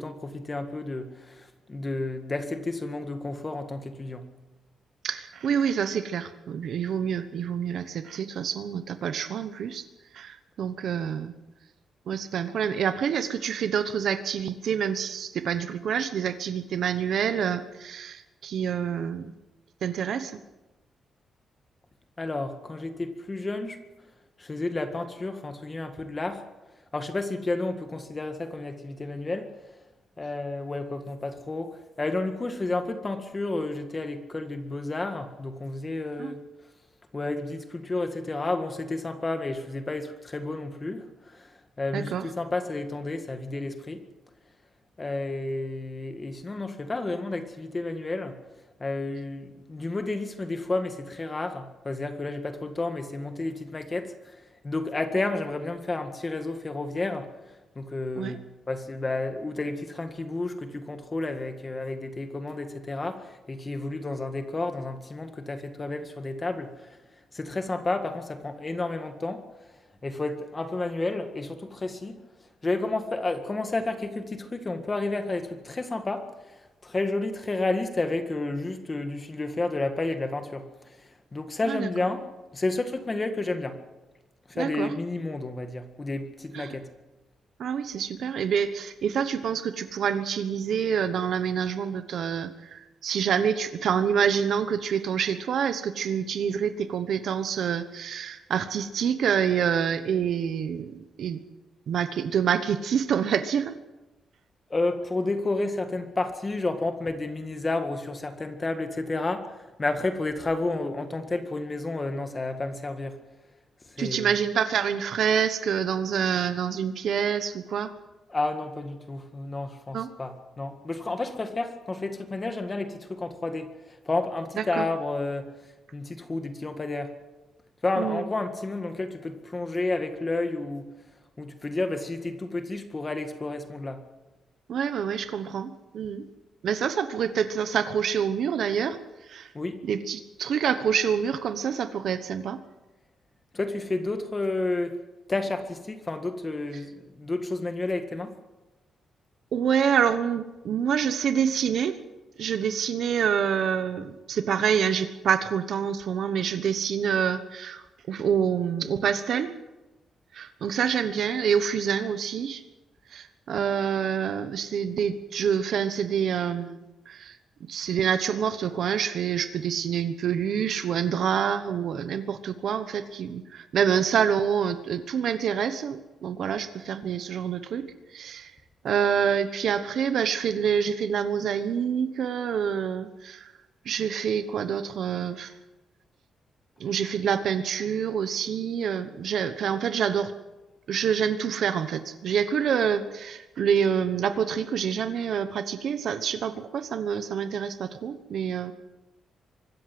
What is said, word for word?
temps de profiter un peu de, de, d'accepter ce manque de confort en tant qu'étudiant. Oui, oui, ça c'est clair. Il vaut mieux, il vaut mieux l'accepter. De toute façon, t'as pas le choix en plus. Donc, euh, ouais, c'est pas un problème. Et après, est-ce que tu fais d'autres activités, même si c'était pas du bricolage, des activités manuelles euh, qui, euh, qui t'intéressent? Alors, quand j'étais plus jeune, je, je faisais de la peinture, enfin entre guillemets un peu de l'art. Alors, je sais pas si le piano, on peut considérer ça comme une activité manuelle. Euh, ouais, quoi que non, pas trop. Euh, donc, du coup, je faisais un peu de peinture. euh, J'étais à l'école des Beaux-Arts, donc on faisait euh, ouais, des petites sculptures, et cetera. Bon, c'était sympa, mais je faisais pas des trucs très beaux non plus. Euh, mais D'accord. c'était sympa, ça détendait, ça vidait l'esprit. Euh, et, et sinon, non, je fais pas vraiment d'activité manuelle. Euh, du modélisme des fois, mais c'est très rare. Enfin, c'est-à-dire que là, j'ai pas trop le temps, mais c'est monter des petites maquettes. Donc, à terme, j'aimerais bien me faire un petit réseau ferroviaire. Donc, euh, Ouais. bah, c'est, bah, où tu as des petits trains qui bougent, que tu contrôles avec, euh, avec des télécommandes, et cetera. Et qui évoluent dans un décor, dans un petit monde que tu as fait toi-même sur des tables. C'est très sympa, par contre, ça prend énormément de temps. Il faut être un peu manuel et surtout précis. J'avais commencé à, commencé à faire quelques petits trucs et on peut arriver à faire des trucs très sympas, très jolis, très réalistes avec euh, juste euh, du fil de fer, de la paille et de la peinture. Donc, ça, Ah, j'aime d'accord. bien. C'est le seul truc manuel que j'aime bien. Faire des D'accord. mini-mondes, on va dire, ou des petites maquettes. Ah oui, c'est super. Et, ben, et ça, tu penses que tu pourras l'utiliser euh, dans l'aménagement de ta... Si jamais tu... Enfin, en imaginant que tu es ton chez toi, est-ce que tu utiliserais tes compétences euh, artistiques euh, et, euh, et, et maquet- de maquettiste, on va dire? Euh, pour décorer certaines parties, genre par exemple mettre des mini-arbres sur certaines tables, et cetera. Mais après, pour des travaux en, en tant que tel, pour une maison, euh, non, ça va pas me servir. Tu C'est... t'imagines pas faire une fresque dans un, dans une pièce ou quoi? Ah non, pas du tout. Non, je pense Non? pas. Non. Mais je pr- en fait, je préfère, quand je fais des trucs manuels, j'aime bien les petits trucs en trois D. Par exemple, un petit D'accord. arbre, euh, une petite roue, des petits lampadaires. Tu vois, en, en Hmm. gros, un petit monde dans lequel tu peux te plonger avec l'œil ou où tu peux dire, bah, si j'étais tout petit, je pourrais aller explorer ce monde-là. Ouais, ouais, ouais, je comprends. Mhm. Mais ça, ça pourrait peut-être s'accrocher au mur d'ailleurs. Oui. Des petits trucs accrochés au mur comme ça, ça pourrait être sympa. Toi, tu fais d'autres euh, tâches artistiques, enfin d'autres euh, d'autres choses manuelles avec tes mains? Ouais, alors m- moi je sais dessiner. Je dessinais, euh, c'est pareil, hein, j'ai pas trop le temps en ce moment, mais je dessine euh, au, au- au pastel. Donc ça j'aime bien, et au fusain aussi. Euh, c'est des, je, enfin c'est des, euh, c'est des natures mortes quoi. Hein. Je fais, je peux dessiner une peluche ou un drap ou euh, n'importe quoi en fait, qui, même un salon, euh, tout m'intéresse. Donc voilà, je peux faire des, ce genre de trucs. Euh, et puis après, bah, je fais de, la- j'ai fait de la mosaïque. euh, j'ai fait quoi d'autre? euh, J'ai fait de la peinture aussi. euh, j'ai- enfin, en fait, j'adore, je- j'aime tout faire en fait. Il y a que le, les, euh, la poterie que j'ai jamais euh, pratiquée. Ça, je sais pas pourquoi, ça me, ça m'intéresse pas trop. Mais euh,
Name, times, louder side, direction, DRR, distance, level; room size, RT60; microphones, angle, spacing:
voice 1, 0.0-4.2 22.2-23.8 24.4-26.4 26.9-29.5 30.2-36.4 37.1-44.0 45.0-48.4 48.8-57.3 57.8-58.4 58.7-67.0 67.3-69.4 70.0-72.2 72.6-76.6 76.8-82.2 82.5-83.8 84.5-86.9 104.7-113.2 113.9-114.3 118.3-125.5 125.9-127.1 127.8-130.9 131.4-134.0 139.5-139.8 143.5-145.0 145.3-148.3, left 2 dB, 20° left, 8 dB, 1.8 m, -31 dB
voice 2, 5.0-9.8 10.1-11.3 12.1-19.3 19.8-20.4 36.2-36.3 41.9-42.3 58.2-58.4 81.7-81.9 84.5-84.9 86.5-86.8 87.6-101.4 101.9-103.7 114.0-117.9 119.9-120.1 124.7-124.9 128.0-128.3 134.7-136.3 136.6-139.0 139.3-139.5 139.8-142.6 149.5-152.0 152.4-159.5 160.3-162.6 163.1-166.8 167.1-167.4 167.7-177.9 178.1-178.5 178.8-183.5 183.8-185.5 186.8-190.3 190.9-198.7, right 7 dB, 60° right, 10 dB, 1.1 m, -27 dB
24.5 x 14.0 x 7.7 m, 1.1 s
wide cardioid pair, 180°, 0 cm